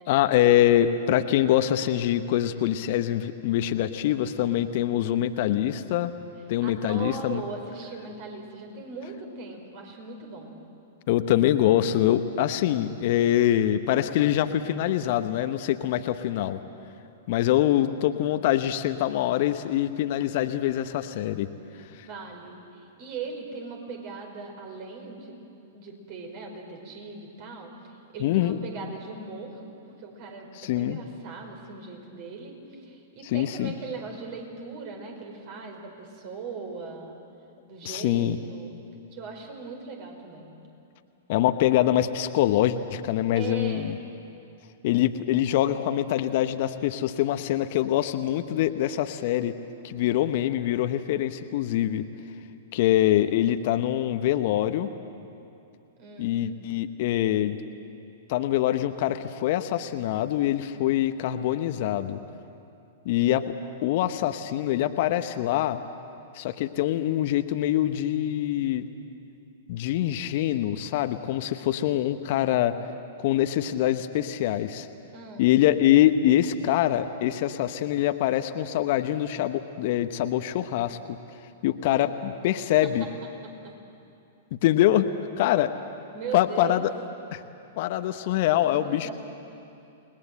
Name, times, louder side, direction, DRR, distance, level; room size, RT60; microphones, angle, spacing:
voice 1, 0.1-6.1 6.5-7.4 11.1-16.6 17.3-21.5 21.9-22.0 28.2-28.6 30.6-31.0 33.3-33.7 37.8-38.4 41.3-44.0 44.8-49.5 49.8-52.0 52.7-54.9 56.2-57.6 58.3-62.2 63.0-63.4 63.8-65.8 66.3-68.8 69.7-72.7 73.2-74.9 75.4-81.2 81.6-83.0 84.6-85.1 85.4-85.7 86.3-86.9 87.3-87.4 87.8-89.1, left 12 dB, 50° left, 9 dB, 1.0 m, -24 dB
voice 2, 6.6-10.6 22.0-25.3 25.7-29.6 30.0-37.2 37.7-38.7 39.1-40.6 43.3-44.0 56.0-56.4 75.1-75.5 81.8-82.1 82.8-82.9 83.4-83.7 86.1-86.8 88.6-89.1, right 4 dB, 45° right, 2 dB, 5.1 m, -39 dB
29.0 x 19.5 x 7.8 m, 2.6 s
figure-of-eight pair, 105°, 0 cm